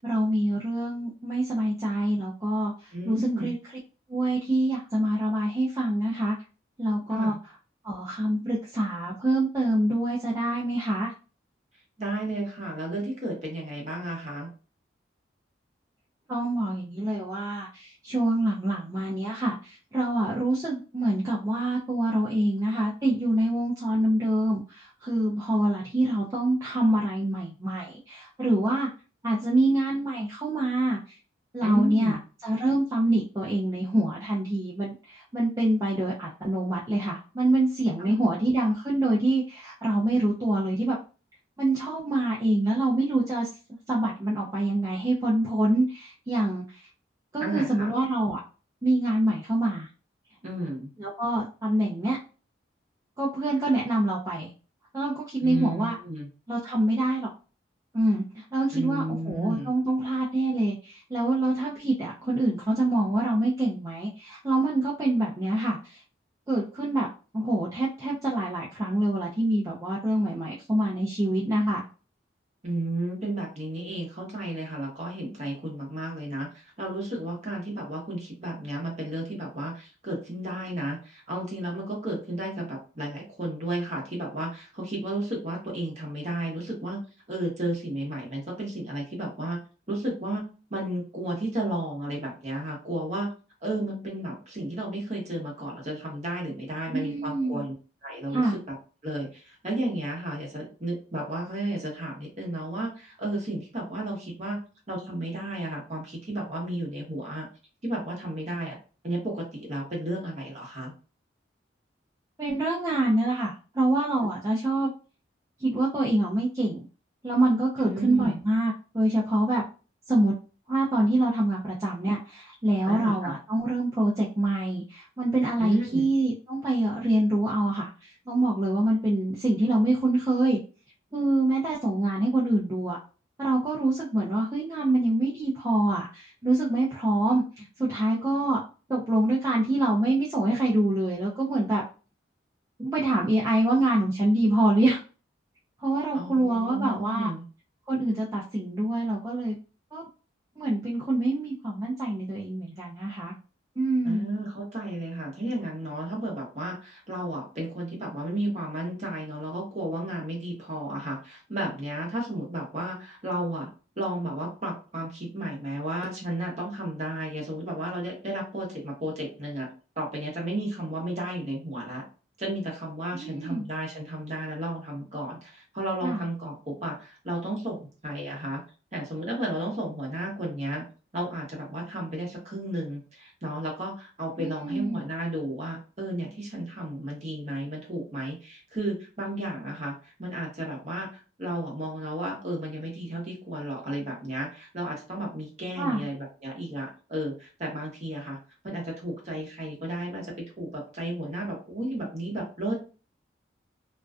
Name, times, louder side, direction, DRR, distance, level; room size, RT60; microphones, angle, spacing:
voice 1, 0.0-3.6 4.1-6.3 6.8-7.3 7.8-11.1 16.3-28.9 29.2-31.2 31.5-32.1 32.4-41.0 41.6-43.5 43.9-46.8 47.3-48.4 48.8-49.9 51.0-52.2 53.2-54.5 54.9-56.0 56.5-57.3 57.9-66.0 66.5-67.1 67.3-71.8 96.9-97.6 98.3-98.6 112.4-114.9 115.6-116.8 117.2-119.6 120.1-120.3 120.7-130.6 131.1-133.0 133.4-138.6 138.9-141.8 142.8-145.0 145.8-147.3 147.9-149.5 149.9-150.0 150.6-153.3 153.8-154.2 173.1-173.7 176.0-176.2 184.4-185.0 195.8-196.1, right 1 dB, 15° right, -6 dB, 0.4 m, -26 dB
voice 2, 2.9-3.5 7.1-7.4 12.0-14.5 31.6-32.2 38.0-38.2 47.4-47.9 50.4-50.9 55.4-56.3 58.7-59.7 72.6-87.0 87.3-89.6 89.9-90.4 90.7-93.3 93.6-97.7 98.0-98.7 99.0-104.6 104.9-107.5 107.8-108.8 109.0-110.9 117.8-118.4 122.9-123.4 125.6-126.1 146.1-147.4 154.0-163.7 164.0-169.7 170.0-172.0 172.4-178.6 178.9-180.9 181.1-198.4 198.6-202.9, right 1 dB, 35° right, -2 dB, 0.8 m, -33 dB
2.5 x 2.2 x 2.3 m, 0.35 s
head